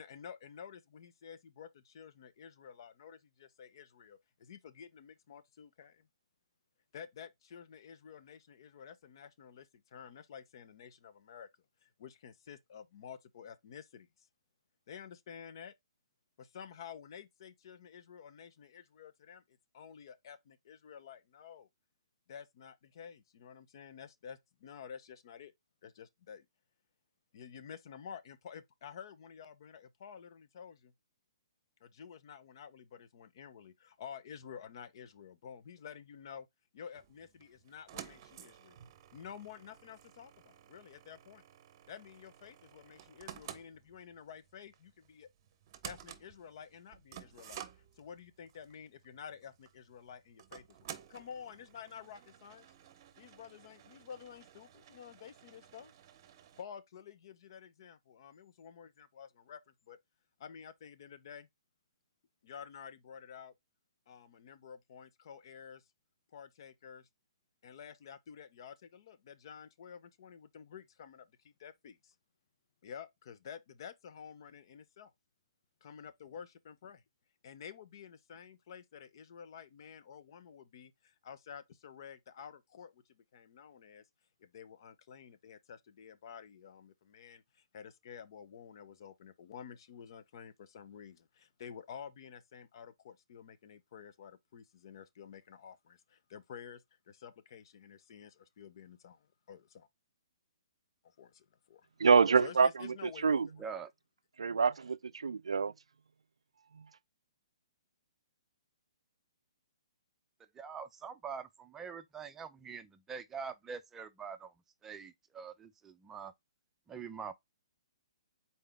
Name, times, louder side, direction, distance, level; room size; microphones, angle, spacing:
voice 1, 0.0-6.1 6.9-11.5 11.8-14.3 14.9-15.7 16.4-21.7 22.3-25.5 25.8-26.5 27.3-30.9 31.8-36.5 36.7-38.8 39.1-41.4 41.9-45.3 45.8-47.7 48.0-52.7 53.2-55.9 56.5-60.0 60.4-61.5 62.4-63.5 64.1-65.9 66.3-67.1 67.6-72.1 72.8-75.1 75.8-77.0 77.4-84.0 84.4-99.9 101.0-101.9 102.4-103.7, left 7 dB, 50° left, 0.7 m, -51 dB
sound 1, 36.9-56.6, right 10 dB, 40° right, 0.8 m, -53 dB
voice 2, 102.0-102.9 103.2-103.5 104.4-105.7 106.7-106.9, right 5 dB, 85° right, 0.3 m, -26 dB
voice 3, 103.6-103.9 110.5-114.5 114.8-116.3 116.9-117.3, right 6 dB, 10° right, 0.6 m, -44 dB
4.2 x 3.6 x 3.4 m
hypercardioid pair, 140°, 3 cm